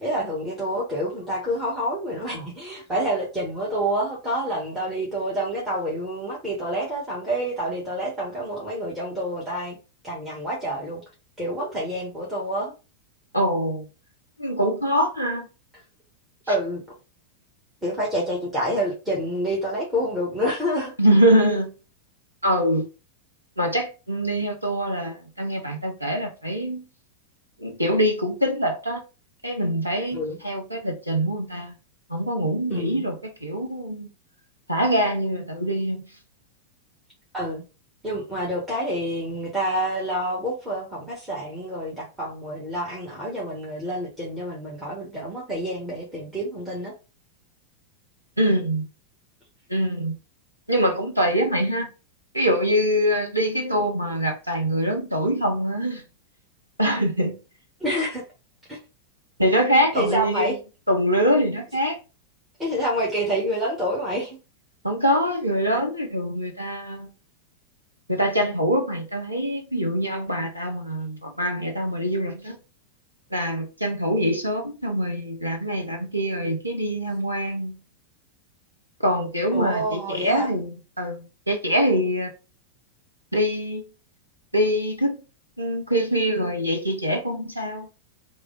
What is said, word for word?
Ý là thường đi tour kiểu người ta cứ hối hối mình phải phải theo lịch trình của tour. Có lần tao đi tour xong cái tao bị mắc đi toilet á, xong cái tao đi toilet xong cái mấy người trong tour người ta cằn nhằn quá trời luôn, kiểu mất thời gian của tour á. Ồ, cũng khó ha. Ừ, kiểu phải chạy chạy chạy chạy theo lịch trình, đi toilet cũng không được nữa. Ừ, mà chắc đi theo tour là tao nghe bạn tao kể là phải kiểu đi cũng kín lịch đó, cái mình phải Ừ. theo cái lịch trình của người ta, không có ngủ Ừ. nghỉ rồi cái kiểu thả ga như là tự đi. Ừ, nhưng mà được cái thì người ta lo book ờ, phòng khách sạn rồi đặt phòng rồi lo ăn ở cho mình rồi lên lịch trình cho mình mình khỏi mình đỡ mất thời gian để tìm kiếm thông tin đó. Ừ. Ừ. Nhưng mà cũng tùy á mày ha, ví dụ như đi cái tour mà gặp toàn người lớn tuổi không á thì nó khác, Thì còn sao đi mày? cùng lứa thì nó khác. Thì sao mày kỳ thị người lớn tuổi mày? Không có, người lớn thì thường người ta người ta tranh thủ lắm mày. Tao thấy ví dụ như ông bà tao mà hoặc ba mẹ tao mà đi du lịch đó là tranh thủ dậy sớm xong rồi làm này làm kia rồi cái đi tham quan. Còn kiểu mà trẻ Ồ vậy trẻ á. thì ừ, trẻ trẻ thì đi đi thức ừ, khuya khuya rồi dậy trễ trễ cũng không sao.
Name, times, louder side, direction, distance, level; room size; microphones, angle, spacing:
voice 1, 0.0-9.8 10.0-11.0 11.4-12.7 16.5-16.8 17.8-20.9 30.1-30.4 32.7-33.0 37.3-37.6 38.0-46.9 57.8-58.2 58.7-58.8 59.9-60.6 62.6-64.4 79.5-80.5, equal, 10° right, 1.1 m, -28 dB
voice 2, 13.3-13.9 14.4-15.5 21.0-21.7 22.4-22.9 23.6-26.9 27.6-29.0 29.4-31.7 32.1-34.1 34.7-36.0 48.4-48.9 49.7-50.2 50.7-51.9 52.3-56.0 56.8-57.3 59.4-60.6 60.9-62.0 64.8-67.1 68.1-72.6 73.3-77.8 79.0-82.3 83.3-83.9 84.5-85.2 85.6-87.9, equal, 90° right, 0.6 m, -24 dB
3.2 x 2.0 x 3.8 m
figure-of-eight pair, 90°, 0 cm